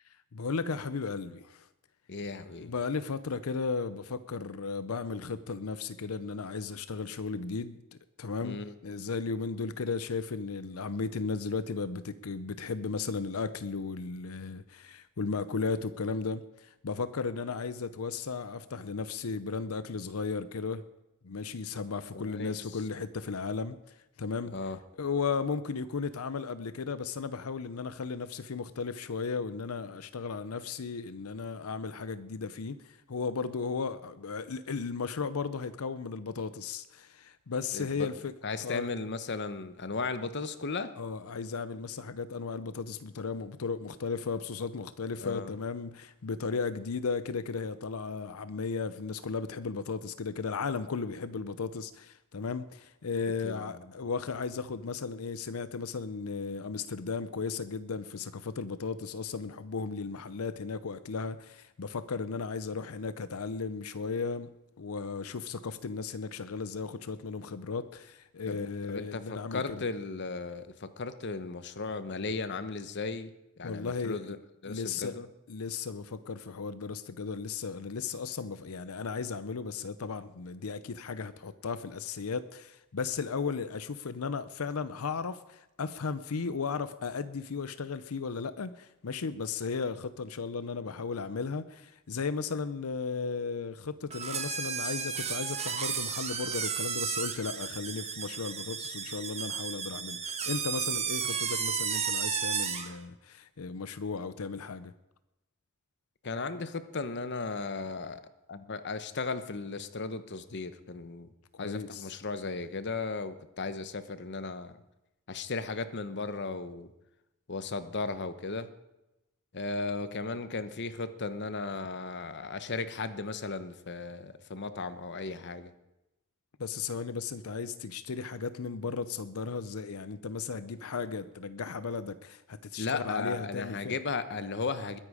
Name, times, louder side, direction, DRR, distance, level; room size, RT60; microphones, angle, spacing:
voice 1, 0.3-1.7 2.6-7.8 8.2-20.8 21.2-24.6 25.0-38.3 38.6-38.9 41.0-64.5 64.8-69.8 73.6-74.4 74.7-75.2 75.5-104.9 111.5-112.1 126.6-134.0, left 4 dB, 90° left, 13 dB, 0.6 m, -35 dB
voice 2, 2.1-2.7 8.4-8.7 22.1-22.6 24.5-24.8 37.7-38.1 38.4-40.9 45.2-45.5 53.4-53.9 68.5-68.6 68.9-74.4 74.6-75.3 106.2-108.2 108.5-111.3 111.6-114.7 115.3-116.9 117.5-118.7 119.5-125.7 132.8-135.0, left 4 dB, 55° left, 12 dB, 0.9 m, -36 dB
sound 1, 94.1-102.9, right 7 dB, 30° right, 1.4 m, -33 dB
21.0 x 10.0 x 5.0 m, 0.92 s
head